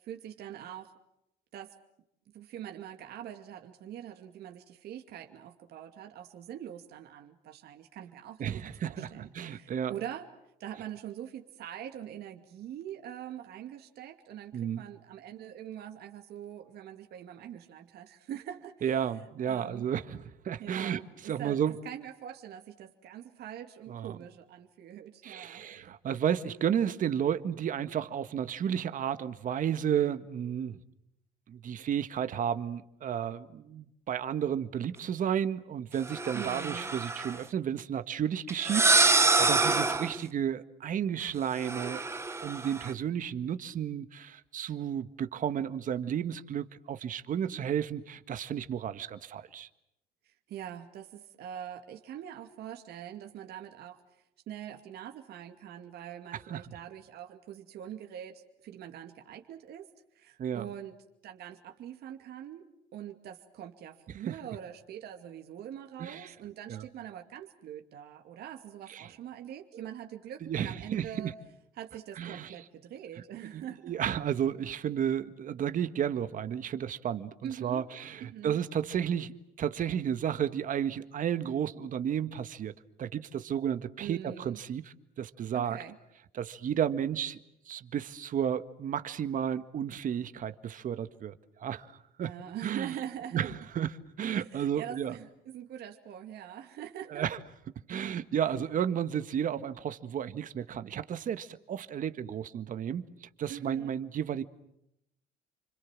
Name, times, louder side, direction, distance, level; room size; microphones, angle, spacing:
voice 1, 0.0-0.9 1.5-1.7 2.3-10.3 10.6-19.0 19.4-19.9 20.6-25.8 36.3-36.9 39.6-40.0 50.2-54.0 54.5-59.9 60.1-60.9 61.2-71.3 71.8-73.8 77.4-77.9 78.2-78.6 84.0-84.6 85.5-85.9 92.2-93.6 94.4-97.3 103.5-104.0, right 10 dB, 70° right, 2.6 m, -43 dB
voice 2, 8.4-9.9 14.5-14.8 18.8-20.2 20.4-21.8 23.9-24.2 25.2-30.8 31.5-42.0 42.4-49.7 56.5-56.7 60.4-60.7 64.3-64.4 66.0-66.3 66.7-66.8 68.9-69.1 69.7-69.9 70.4-71.3 72.2-72.5 73.5-82.7 83.0-85.8 86.3-87.4 87.7-91.9 92.2-92.3 92.6-92.9 93.3-93.9 94.2-95.1 97.1-97.4 97.9-104.4, right 9 dB, 50° right, 1.8 m, -32 dB
sound 1, 36.1-37.4 38.5-40.2 41.6-42.9, right 3 dB, 15° right, 1.5 m, -26 dB
29.5 x 26.5 x 7.5 m
cardioid pair, 110°, 17 cm